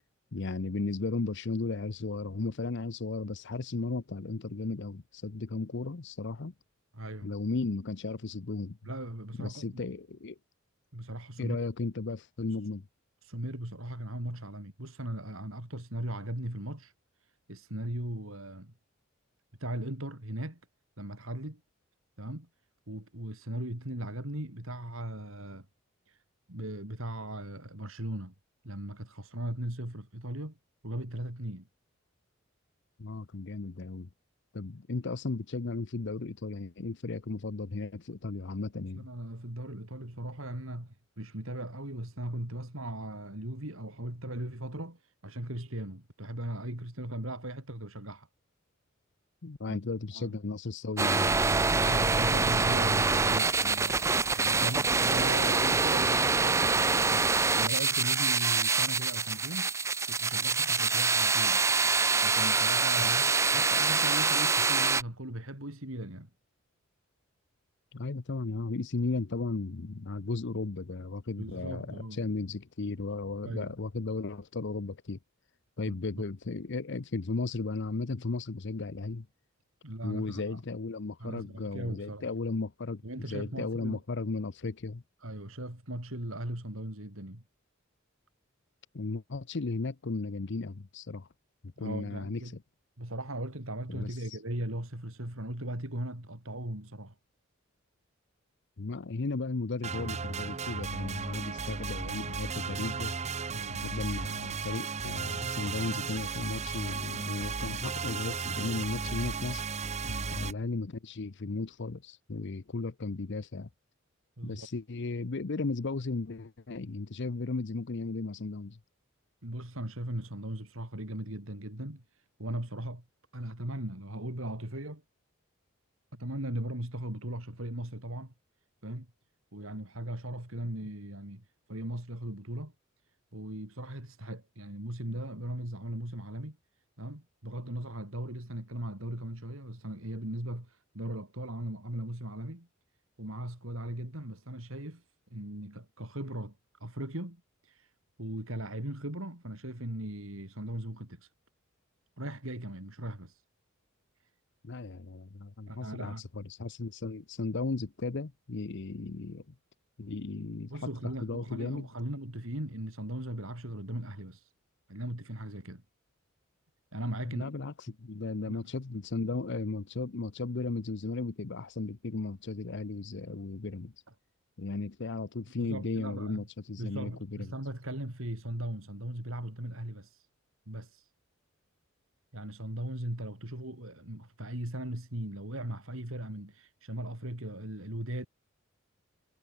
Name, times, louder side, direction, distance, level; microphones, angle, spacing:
voice 1, 0.3-6.5 7.2-8.8 9.4-10.4 11.4-12.9 33.0-34.1 34.5-39.1 49.4-51.3 63.0-63.3 67.9-75.2 75.8-79.3 80.0-85.0 88.9-91.3 91.8-92.4 93.9-94.4 98.8-103.1 103.7-109.7 110.3-113.7 114.4-118.8 154.6-159.5 160.0-161.9 167.2-173.9 174.6-177.6, left 3 dB, 60° left, 0.7 m, -35 dB
voice 2, 6.9-7.3 8.8-9.8 10.9-11.6 13.2-16.9 17.5-18.7 19.6-20.6 21.0-21.6 22.2-22.5 22.9-25.7 26.1-26.2 26.5-28.3 28.6-30.5 30.8-31.7 38.9-48.3 49.7-49.8 50.1-50.3 51.8-54.0 54.4-59.7 60.1-61.7 62.2-63.2 63.5-66.3 71.4-72.2 73.4-73.7 75.9-76.0 79.8-80.6 81.2-82.3 83.0-84.0 85.2-87.4 91.8-92.5 93.0-97.1 103.5-103.8 110.0-110.3 114.4-114.7 119.4-123.0 123.3-125.0 126.1-128.3 128.8-129.1 129.5-132.7 133.3-136.6 137.0-142.7 143.2-145.0 145.3-146.5 146.8-147.9 148.2-151.3 152.2-153.4 155.7-156.2 160.7-164.5 164.9-165.8 166.9-167.5 168.5-168.6 175.6-176.4 176.8-180.3 180.7-181.1 182.3-188.3, right 1 dB, 75° right, 4.4 m, -38 dB
sound 1, 51.0-65.0, right 4 dB, 15° right, 0.4 m, -25 dB
sound 2, 99.8-110.5, right 5 dB, 35° right, 0.9 m, -35 dB
head